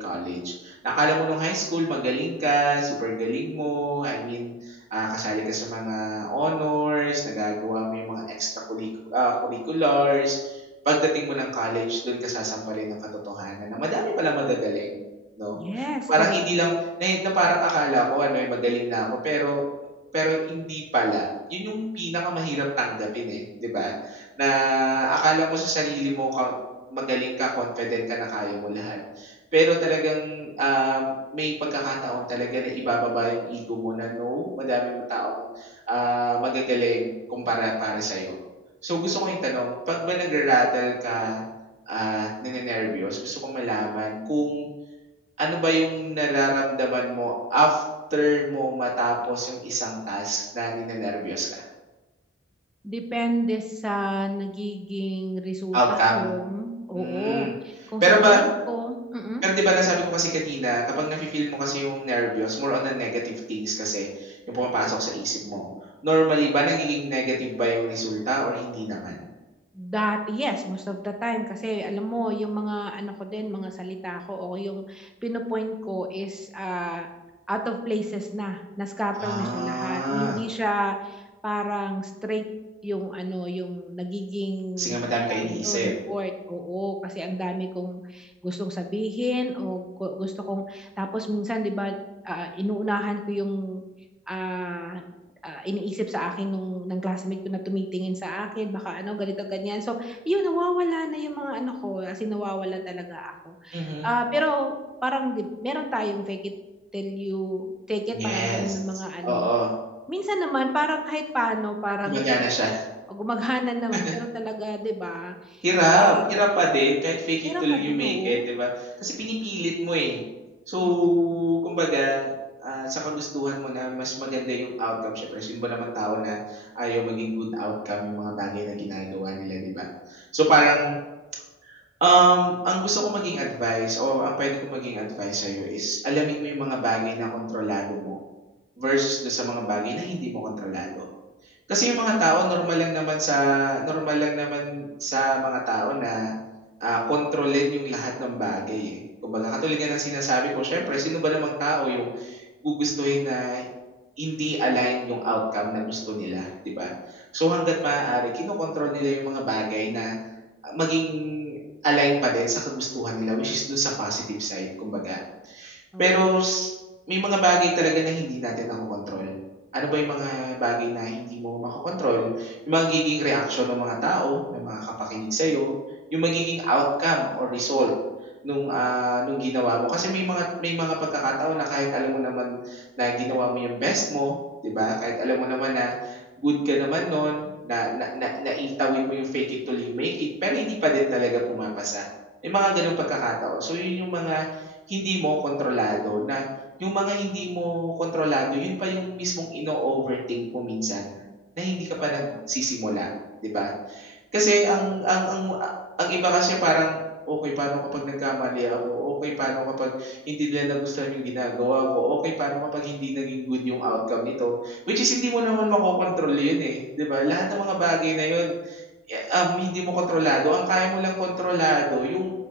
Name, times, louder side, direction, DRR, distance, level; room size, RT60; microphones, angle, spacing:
voice 1, 0.0-13.0 13.2-15.0 15.4-15.6 16.1-16.7 17.0-19.6 20.1-26.5 26.9-38.4 38.8-41.4 41.9-44.7 45.4-47.8 48.1-51.7 55.7-56.3 56.9-57.5 58.0-58.4 59.4-65.7 66.0-69.3 79.1-80.4 84.8-85.9 103.7-104.1 108.1-108.7 109.2-109.7 112.0-112.9 113.9-114.2 115.6-120.2 120.7-122.3 122.6-131.0 131.7-138.2 138.8-141.1 141.7-146.3 146.8-153.6 154.2-160.2 160.6-161.6 161.8-166.7 167.1-169.4 169.7-175.7 176.1-177.9 178.4-184.4 184.6-192.1 192.4-196.4 196.8-201.2 201.6-203.1 203.4-205.7 206.0-218.8 219.1-222.3, right 1 dB, 40° right, -4 dB, 1.4 m, -25 dB
voice 2, 15.5-16.4 52.8-59.4 69.7-77.1 77.5-82.5 82.8-92.0 92.2-93.8 94.3-95.0 95.4-104.7 105.0-106.5 106.9-109.5 110.1-112.2 113.1-115.6 116.0-116.3 117.4-118.5 120.8-120.9 165.9-166.0 202.0-202.4, equal, 5° right, 4 dB, 0.5 m, -29 dB
7.8 x 6.6 x 2.3 m, 1.1 s
head